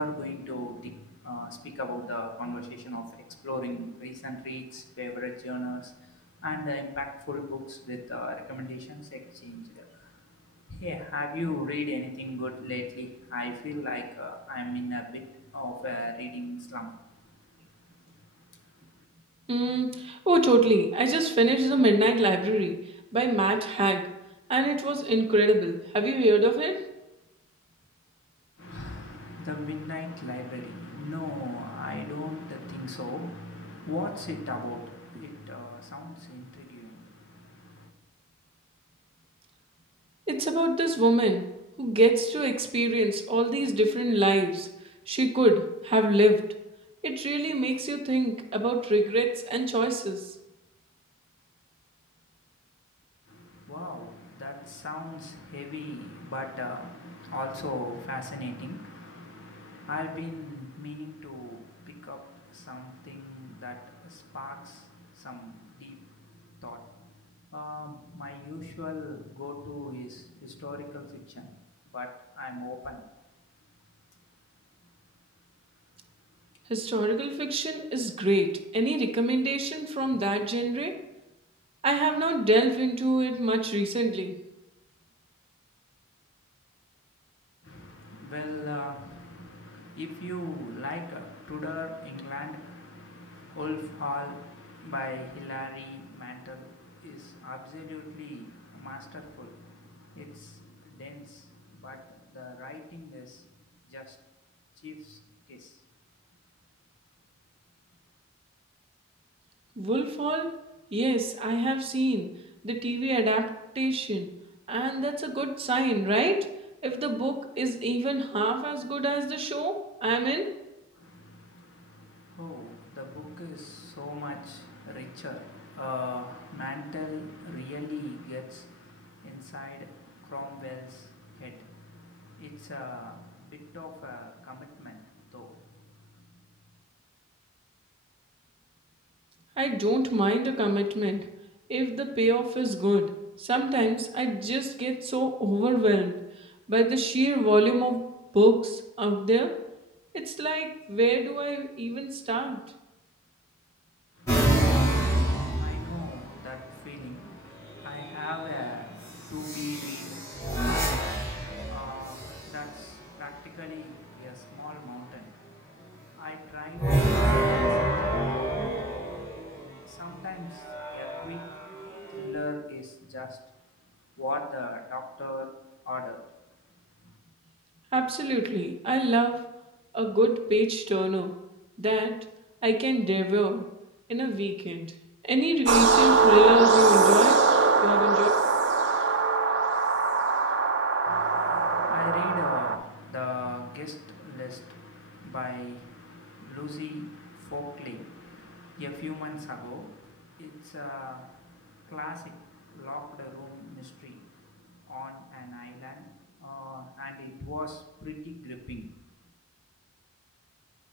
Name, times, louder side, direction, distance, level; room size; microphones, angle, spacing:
voice 1, 0.0-19.1 28.6-37.9 53.3-71.6 71.9-73.0 87.6-103.5 103.9-104.2 104.8-105.2 105.5-105.8 120.9-136.4 154.1-169.4 169.8-171.5 172.1-173.4 174.2-175.5 175.8-176.2 177.0-177.2 191.0-208.9, left 2 dB, 70° left, 1.1 m, -39 dB
voice 2, 19.5-22.8 23.1-24.1 24.5-26.9 40.3-41.5 41.8-44.7 45.1-46.4 47.0-50.3 76.7-81.0 81.8-84.4 109.8-110.5 110.9-112.3 112.6-114.3 114.7-116.5 116.8-120.5 139.6-141.2 141.7-143.1 143.4-146.2 146.7-148.1 148.3-149.5 150.1-152.6 177.9-179.4 179.9-181.4 181.8-182.1 182.6-183.6 184.1-184.9 185.2-187.4 187.8-188.3, right 1 dB, 30° right, 0.8 m, -25 dB
sound 1, 154.3-156.5 157.8-158.3 159.4-162.8 166.7-169.7 170.4-172.3, right 1 dB, 15° left, 1.4 m, -28 dB
sound 2, 185.7-192.7, right 4 dB, 65° right, 0.7 m, -22 dB
9.5 x 5.3 x 4.1 m
head